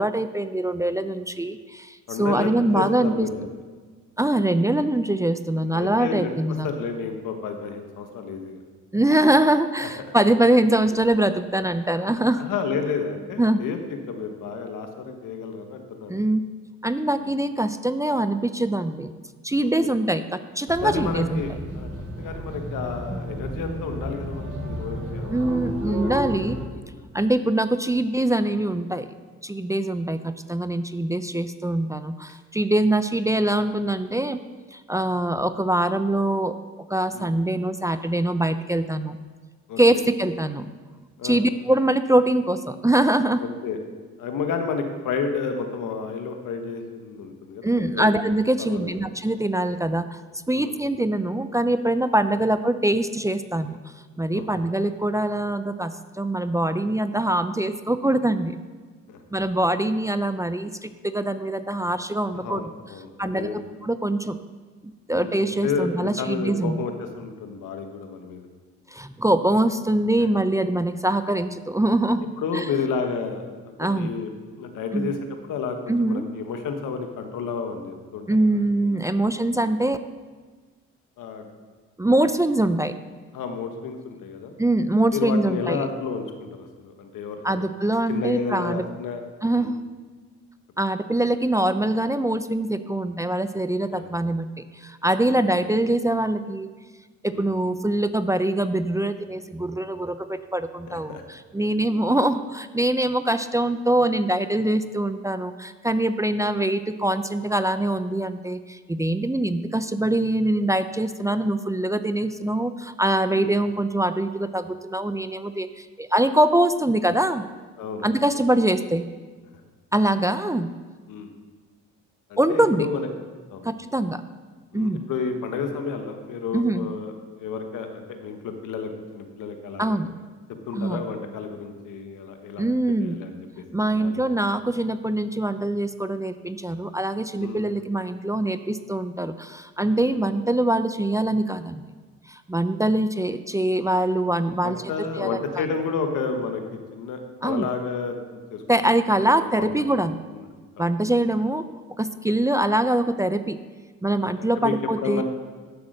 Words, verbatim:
అలవాటైపోయింది రెండేళ్ల నుంచి. సో, అది రెండేళ్ల నాకు నుంచి బాగా చేస్తున్నారు అనిపిస్తుంది. గదండీ! ఆ! రెండేళ్ల నుంచి చేస్తున్నాను. అంటే అలవాటయిపోయింది నాకు. వస్తదిలెండి. ఇంకో పది పదిహేను సంవత్సరాలు ఈజీగా. పది పదిహేను సంవత్సరాలే బ్రతుకుతానంటారా? అహా! లేదు లేదు. అంటే చేయొచ్చింక మీరు బాగా లాస్ట్ వరకు చేయగలరని అంటున్నాను. హ్మ్. అంటే నాకిది కష్టంగా ఏమి అనిపించదండి. చీట్ డేస్ ఉంటాయి. ఖచ్చితంగా కానీ చీట్ డేస్ మనకి ఉంటాయి. ఆ! కరెక్టే గాని మనకి ఆ ఎనర్జీ అంతా ఉండాలి గదా! మనకి రోజుకి అంత హ్మ్. ఉండాలి. అంటే ఇప్పుడు నాకు చీట్ డేస్ అనేవి ఉంటాయి. చీట్ డేస్ ఉంటాయి. ఖచ్చితంగా నేను చీట్ డేస్ చేస్తూ ఉంటాను. చీట్ డేస్ నా చీట్ డే ఎలా ఉంటుందంటే ఆహ్, ఒక వారంలో ఒక హ్మ్. సండేనో, సాటర్‌డేనో బయటికెళ్తాను. ఓకే. కేఎఫ్‌సీకెళ్తాను. చీట్ డే ఆ! కూడా మళ్ళీ ప్రోటీన్ కోసం. అంతే. ఏమో గాని మనకి ఫ్రైడ్ మొత్తం ఆయిల్‌లో ఫ్రై చేసింది ఉంటుంది గదా! హ్మ్. అదే అది అందుకే చీట్ డే. బాగోదు. నచ్చింది తినాలి కదా! స్వీట్స్ హ్మ్. ఏం తినను. కానీ ఎప్పుడైనా పండగలప్పుడు టేస్ట్ చేస్తాను. మరి హుహు. పండుగలకి కూడా అలాగా కష్టం మన బాడీని అంత హార్మ్ చేసుకోకూడదండి. మన బాడీని అలా మరీ స్ట్రిక్ట్‌గా దాని మీద అంత హార్ష్‌గా అవును. ఉండకూడదు. అవును. అంటే పండగలప్పుడు కూడా కొంచెం ఆహ్, టేస్ట్ లేదు చేస్తూ ఉండాలి. అలా చీట్ కొన్నిసార్లు డేస్ కోపం ఉంటాయి. వచ్చేస్తుంటుంది బాడీకి గూడా మన మీద. కోపమొస్తుంది. మళ్ళీ అది మనకి సహకరించదు. ఇప్పుడు మీరిలాగా అంటే ఈ అవును. డైట్ హ్మ్. చేసేటప్పుడు అలా కొంచెం హుహు. మనకి ఎమోషన్స్ అవన్నీ కంట్రోల్ అవ్వవని చెప్తూ ఉంటారు గదా! హ్మ్. ఎమోషన్స్ అంటే ఆ! మూడ్ స్వింగ్స్ ఉంటాయి. ఆ! మూడ్ స్వింగ్స్ ఉంటాయి గదా! హ్మ్. మూడ్ మీరు స్వింగ్స్ వాటిని ఎలా ఉంటాయి. అదుపులో ఉంచుకుంటారసలు? అంటే ఎవరన్నా అదుపులో అంటే చిన్నగా ఇప్పుడు ఏదైనా ఆడ అరిసినా హ్మ్. చెప్పండి. ఆడపిల్లలకి నార్మల్‌గానే మూడ్ స్వింగ్స్ ఎక్కువుంటాయి. వాళ్ళ శరీర యాహ్! తత్వాన్ని బట్టి. అదే ఇలా డైటులు చేసే వాళ్ళకి ఇప్పుడు హ్మ్. నువ్వు ఫుల్‌గా బరీగా బిర్రున తినేసి గుర్రున గురకపెట్టి పడుకుంటావు. నేనేమో నేనేమో కష్టంతో నేను డైటులు చేస్తూ ఉంటాను. కానీ ఎప్పుడైనా వెయిట్ కాన్స్టెంట్‌గా అలానే ఉంది అంటే, ఇదేంటి నేను ఇంత కష్టపడి నేను డైట్ చేస్తున్నాను. నువ్వు ఫుల్‌గా తినేస్తున్నావు. ఆహ్, వెయిట్ ఏమో కొంచెం అటు ఇటుగా తగ్గుతున్నావు. నేనేమో తి అని కోపం వస్తుంది కదా! అంత అవునవును. కష్టపడి చేస్తే. అలాగా హ్మ్. అంటే ఇప్పుడు ఉంటుంది. మనకి అవును. ఖచ్చితంగా. హ్మ్. హ్మ్. ఇప్పుడు ఈ పండగల సమయాల్లో మీరు హుహు. ఆహ్, ఎవరిక అంటే మీ ఇంట్లో పిల్లలకి, చిన్న పిల్లలకి అలాగా అవును. చెప్తుంటారా? అవును. వంటకాల గురించి ఎలా ఎలా ప్రిపేర్ హ్మ్. చేయాలి అని చెప్పేసి మా ఇంట్లో దాన్ని నాకు చిన్నప్పటి నుంచి వంటలు చేసుకోవడం నేర్పించారు. అలాగే చిన్న హ్మ్. పిల్లలకి మా ఇంట్లో నేర్పిస్తూ ఉంటారు. అంటే వంటలు వాళ్ళు చేయాలని కాదండి. వంటలు చే చే వాళ్ళు వన్ వాళ్ళ వంట చేత వంట చేయాలని కాదు. చేయడం గూడా ఒక మనకి చిన్న అవును. కళలాగా తె అది చేసుకుంటుంటారు కళ, కొంతమంది. థెరపీ గూడాను. హ్మ్. వంట అవును. చేయడము ఒక స్కిల్ అలాగే అదొక థెరపీ. మనం అంటే మంటలో పడిపోతే మీకెప్పుడన్నా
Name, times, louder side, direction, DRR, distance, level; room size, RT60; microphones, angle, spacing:
voice 1, 0.0-3.3 4.2-6.7 8.9-12.4 13.4-13.6 16.1-16.4 16.8-19.1 19.4-21.4 23.1-23.2 25.3-26.6 27.1-29.1 29.4-34.4 34.7-39.2 39.8-40.7 41.2-43.4 47.6-50.2 50.5-53.8 54.2-58.6 59.3-62.7 63.2-64.4 64.8-66.8 68.9-72.3 72.5-72.7 73.8-74.1 74.9-75.1 75.9-76.3 78.3-80.0 82.0-82.9 84.6-85.9 87.4-88.9 89.4-89.8 90.8-96.7 97.2-117.5 118.0-119.1 119.9-120.7 122.4-122.9 123.6-124.2 124.7-125.0 126.5-126.9 129.8-130.1 130.7-131.0 132.6-133.2 133.7-141.8 142.3-144.8 145.2-145.4 147.4-147.7 148.7-150.2 150.8-151.6 152.0-153.6 154.0-155.2, right 1 dB, 10° right, 11 dB, 0.6 m, -23 dB
voice 2, 2.1-3.4 5.5-6.3 6.6-8.6 9.8-9.9 12.4-16.2 17.1-17.2 19.6-19.9 20.8-21.9 22.2-27.0 37.1-37.3 39.7-40.0 41.2-41.4 43.4-43.8 44.2-48.1 48.6-48.9 50.5-50.7 54.3-54.4 59.1-59.2 62.3-63.6 65.1-65.3 65.6-68.5 70.2-70.3 72.4-74.3 74.6-75.2 75.4-79.0 81.2-81.5 83.3-84.5 85.1-87.7 88.1-89.2 89.5-89.7 93.9-94.1 95.2-95.4 97.3-97.5 100.9-101.2 113.3-113.5 117.8-118.2 121.1-121.3 122.3-123.1 123.5-123.7 124.7-130.0 130.7-132.6 133.0-133.6 133.9-134.2 137.4-137.6 140.0-140.1 144.6-148.6 149.2-149.8 150.3-150.5 150.8-150.9 154.2-155.2, left 5 dB, 75° left, 5 dB, 1.4 m, -31 dB
sound 1, 20.7-26.7, right 1 dB, 50° right, 3.6 m, -32 dB
11.5 x 6.1 x 6.5 m, 1.4 s
supercardioid pair, 65°, 32 cm